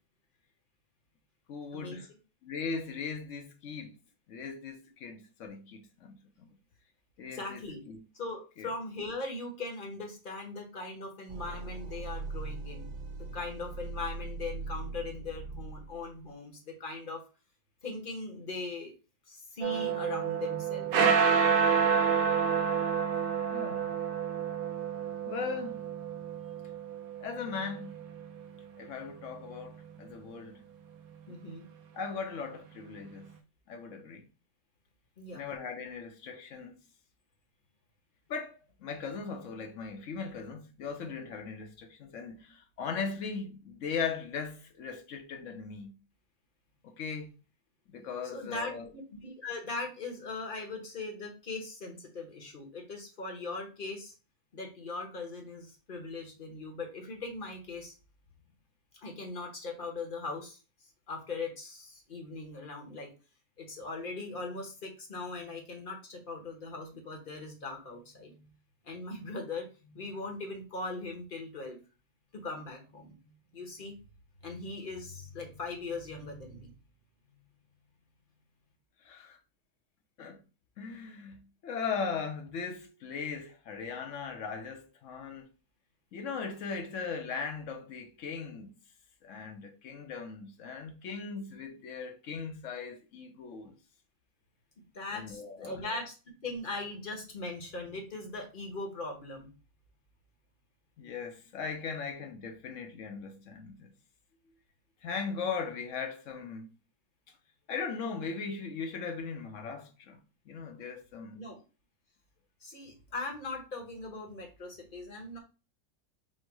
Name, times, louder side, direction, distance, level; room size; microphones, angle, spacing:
voice 1, 1.5-2.1 2.4-4.0 4.3-6.5 7.2-8.0 8.6-8.7 23.5-23.9 25.3-25.8 27.2-28.0 28.8-30.6 31.9-33.3 33.7-34.3 35.3-36.8 38.3-46.0 46.8-47.3 47.9-48.9 79.0-79.4 80.2-80.4 80.8-85.5 86.1-88.7 89.2-93.7 95.1-95.8 101.0-103.9 105.0-106.7 107.7-110.2 110.5-111.4, left 5 dB, 60° left, 0.9 m, -39 dB
voice 2, 7.2-7.8 8.1-12.9 13.2-17.2 17.8-18.9 19.3-20.9 21.2-22.0 31.3-31.6 35.2-35.4 48.2-54.1 54.5-57.9 58.9-60.6 61.1-63.1 63.6-68.5 68.8-71.8 72.3-73.9 74.4-76.7 94.9-96.1 96.4-99.5 111.3-111.6 112.6-115.4, left 3 dB, 40° left, 0.9 m, -40 dB
sound 1, 11.3-16.2, right 3 dB, 90° right, 1.5 m, -40 dB
sound 2, 19.6-28.2, right 6 dB, 70° right, 1.0 m, -29 dB
4.5 x 2.1 x 4.5 m
omnidirectional pair, 1.8 m